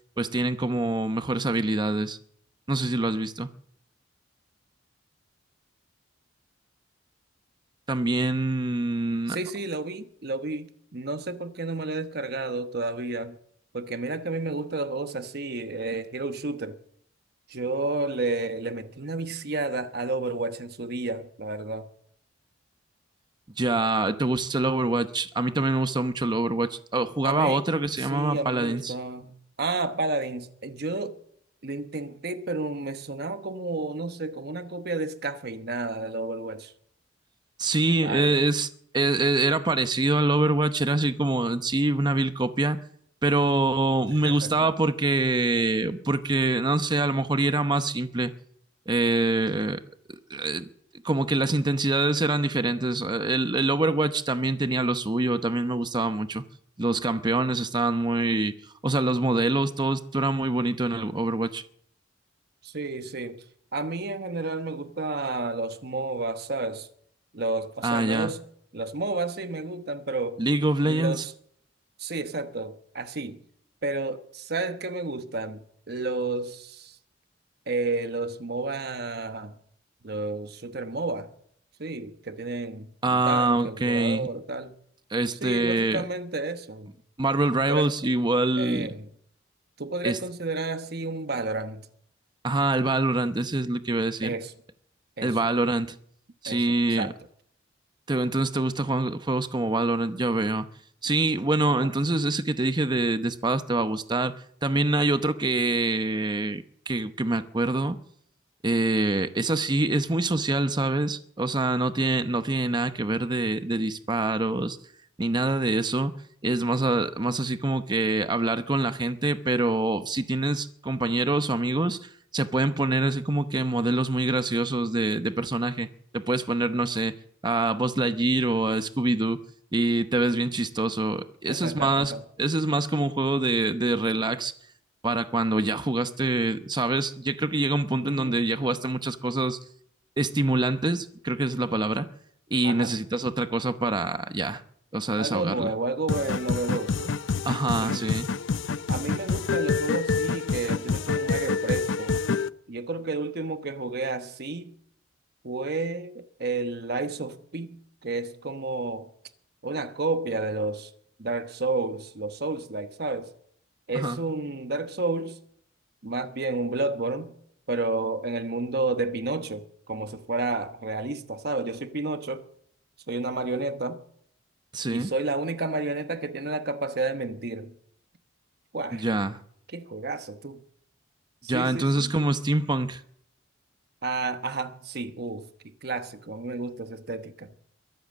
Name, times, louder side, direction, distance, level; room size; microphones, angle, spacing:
voice 1, 0.2-2.2 2.7-3.5 7.9-9.4 23.6-28.9 37.6-38.7 38.9-42.8 43.2-48.3 48.9-49.8 50.3-50.6 51.0-56.4 56.8-58.6 58.8-61.6 67.8-68.3 70.4-71.2 83.0-84.3 85.1-86.0 87.2-88.9 90.0-90.2 92.4-94.3 95.2-96.0 96.4-97.1 98.1-100.7 101.0-108.0 108.6-114.8 115.2-116.1 116.4-125.9 126.1-127.1 127.4-129.4 129.7-132.1 132.4-134.5 135.0-139.6 140.2-142.1 142.5-144.6 144.9-145.7 147.4-148.3 163.9-164.2 174.7-175.1 178.9-179.4 181.5-183.0, right 2 dB, 25° right, 0.8 m, -25 dB
voice 2, 9.3-13.4 13.7-16.8 17.5-21.9 27.2-27.6 28.0-31.2 31.6-36.7 38.0-38.4 44.1-44.7 62.6-63.4 63.7-66.9 67.3-68.4 68.7-70.4 70.9-71.3 72.0-73.4 73.8-77.0 77.7-79.6 80.0-81.3 81.8-84.8 85.3-86.9 87.7-87.9 88.5-89.1 89.8-91.9 94.2-94.5 95.2-95.4 96.5-97.1 101.7-101.9 131.5-132.2 138.0-138.4 142.6-142.9 145.2-147.1 147.8-148.1 148.9-152.2 152.7-154.7 155.4-159.1 159.6-160.9 161.2-163.3 163.9-165.4 166.0-167.3 167.7-172.4 173.1-174.0 174.9-177.7 178.7-179.0 179.7-180.6 181.4-182.1 184.0-187.5, right 3 dB, 55° right, 1.1 m, -31 dB
sound 1, 146.1-152.5, left 4 dB, 80° left, 0.5 m, -27 dB
22.5 x 7.9 x 7.3 m
head